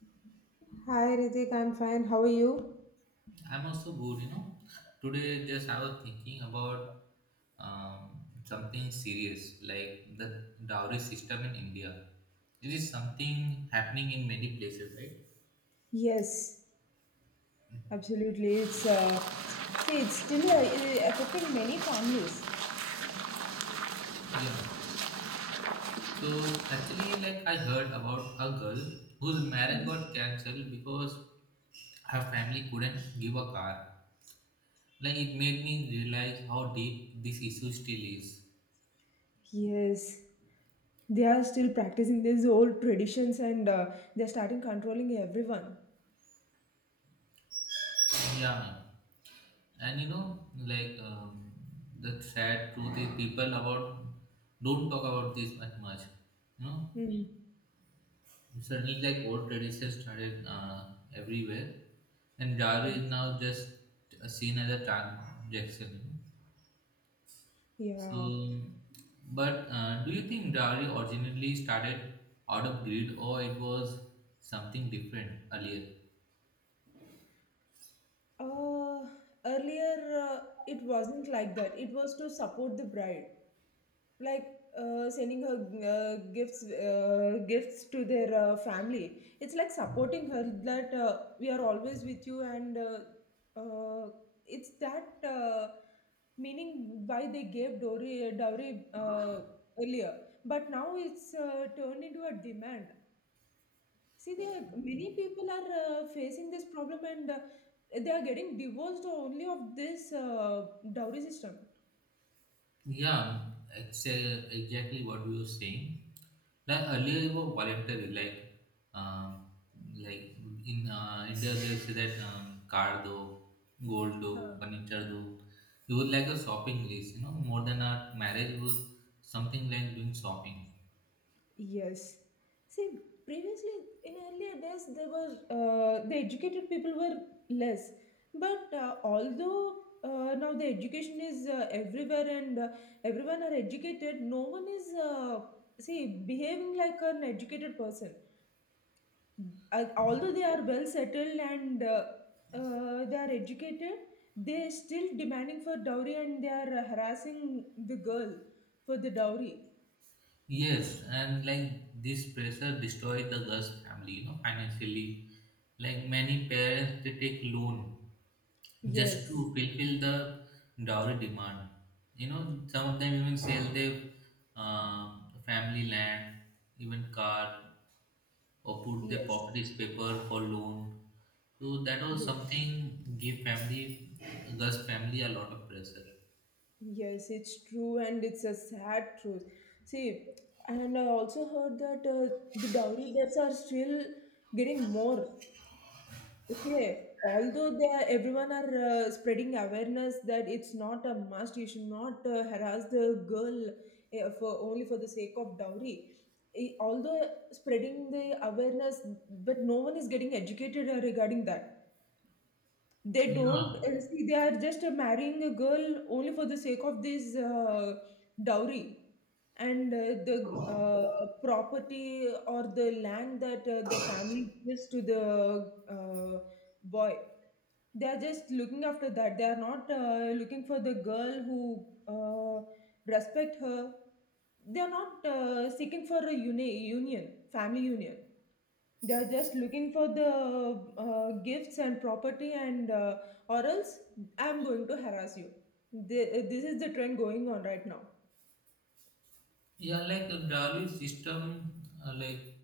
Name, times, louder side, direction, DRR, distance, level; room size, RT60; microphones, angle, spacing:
voice 1, 0.7-2.8 3.3-3.4 15.9-16.5 17.9-19.3 19.8-22.4 29.7-29.9 39.5-40.2 41.1-45.7 56.9-57.3 62.9-63.0 67.8-68.3 78.4-79.1 79.4-83.2 84.2-84.5 84.7-87.7 87.9-89.1 89.4-93.0 93.6-94.1 94.5-95.7 96.4-99.4 99.8-100.2 100.4-102.9 104.3-107.4 107.9-111.6 124.3-124.6 131.6-132.1 132.8-133.0 133.3-137.2 137.5-137.8 138.3-139.8 140.0-142.7 143.0-145.4 145.9-148.1 149.4-152.1 152.5-154.0 154.4-158.4 158.9-159.6 168.8-169.2 179.0-179.3 182.1-182.3 186.8-189.4 189.9-190.2 190.6-194.1 194.5-195.3 196.5-203.7 204.1-206.0 206.5-207.3 207.7-211.6 213.0-218.0 218.4-218.9 219.6-226.4 226.8-227.2 227.9-232.6 233.1-233.9 234.7-238.2 239.0-243.2 243.5-245.5 245.9-248.0, left 2 dB, 35° left, 8 dB, 1.2 m, -33 dB
voice 2, 3.3-6.8 7.6-12.0 12.6-15.1 17.7-17.8 23.4-23.5 24.3-24.7 26.1-31.2 31.7-33.8 35.0-38.4 47.5-48.8 49.2-49.5 49.7-54.1 54.6-56.1 56.6-56.9 58.5-61.7 62.4-63.7 64.1-66.2 68.1-68.7 69.2-72.1 72.5-74.0 74.5-75.9 76.9-77.2 89.9-90.0 99.0-99.4 104.4-105.0 106.2-106.3 112.8-116.0 116.7-118.4 118.9-119.4 119.7-123.3 123.8-125.3 125.6-128.8 129.2-130.6 150.0-150.1 160.5-165.2 165.8-167.8 168.8-171.7 172.1-174.1 174.6-176.3 176.8-177.6 178.6-180.9 181.6-186.1 192.6-192.8 194.7-194.9 195.7-196.8 197.2-197.5 213.3-213.6 220.4-220.8 223.8-224.3 249.8-252.4, right 2 dB, 45° right, 2 dB, 2.1 m, -36 dB
sound 1, 18.5-27.3, right 6 dB, 90° right, 0.9 m, -38 dB
19.0 x 9.6 x 4.7 m, 0.71 s
head